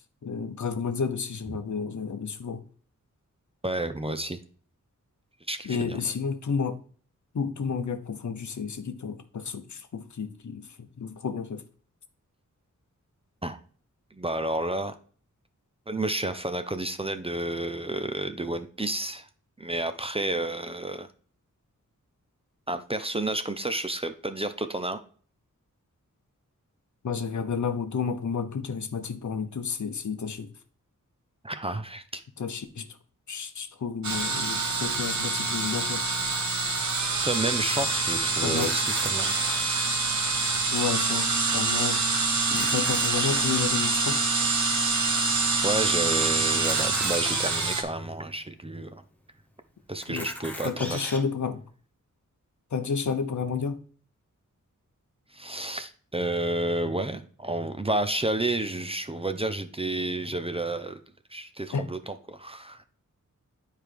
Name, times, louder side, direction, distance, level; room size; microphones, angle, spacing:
voice 1, 0.2-2.6 5.6-6.8 7.3-11.6 27.0-30.5 32.4-32.9 33.3-36.0 38.4-38.7 40.7-42.0 42.5-44.2 50.1-50.3 50.6-51.6 52.7-53.8 61.7-61.8, left 6 dB, 65° left, 0.8 m, -31 dB
voice 2, 3.6-4.4 5.5-6.0 13.4-13.6 14.1-14.9 15.9-19.3 19.6-21.1 22.7-25.0 31.4-32.2 37.2-39.3 45.6-49.0 49.9-51.1 55.3-61.0 61.3-62.8, right 2 dB, 20° right, 0.6 m, -30 dB
sound 1, 34.0-47.8, right 3 dB, 60° right, 1.2 m, -26 dB
Camera, 38.4-39.8 40.5-40.6 40.8-40.9 41.5-41.6 42.4-43.7 44.4-44.5 46.5-47.7 48.5-48.6 48.8-48.9 50.0-51.2, left 1 dB, 5° left, 1.0 m, -38 dB
9.6 x 4.6 x 3.4 m
wide cardioid pair, 100°, 32 cm